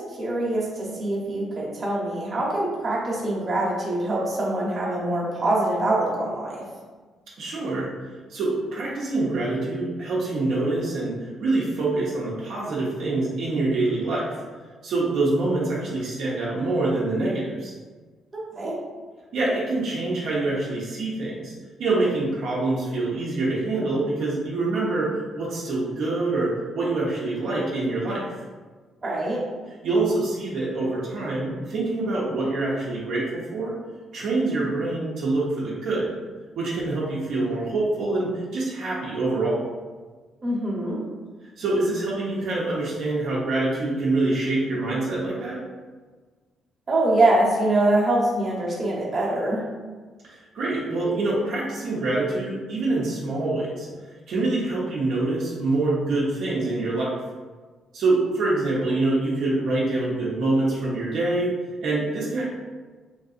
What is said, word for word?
Curious to see if you could tell me how can practicing gratitude help someone have a more positive outlook on life? So, practicing gratitude helps you notice and really focus on the positive things in your daily life. So, those moments actually stand out more than the negatives. Okay. Yeah, it can change how you actually see things, you know, making problems feel easier to handle because you remember what's still good or what you actually like in your life. Right. You'll also see that over time, thinking about what you're actually grateful for trains your brain to look for the good, which can help you feel more hopeful and just happy overall. Mm-hmm. So, is this helping you kind of understand how gratitude can really shape your mindset like that? Oh, yes, you know, that helps me understand it better. Great. Well, you know, practicing gratitude, even in small ways, can really help you notice more good things in your life. So, for example, you know, you could write down good moments from your day, and this can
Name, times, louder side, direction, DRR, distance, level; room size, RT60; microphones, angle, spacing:
voice 1, 0.0-6.6 18.3-18.8 29.0-29.4 40.4-41.0 46.9-49.6, right 2 dB, 35° right, -4 dB, 0.9 m, -24 dB
voice 2, 7.4-7.9 8.3-11.1 11.4-14.3 14.8-17.7 19.3-21.5 21.8-28.3 29.8-33.7 34.1-36.1 36.6-39.7 41.6-45.6 50.3-53.9 54.3-57.1 57.9-61.5 61.8-62.4, right 2 dB, 70° right, -6 dB, 0.7 m, -25 dB
3.3 x 2.6 x 2.4 m, 1.4 s
cardioid pair, 90°, 0 cm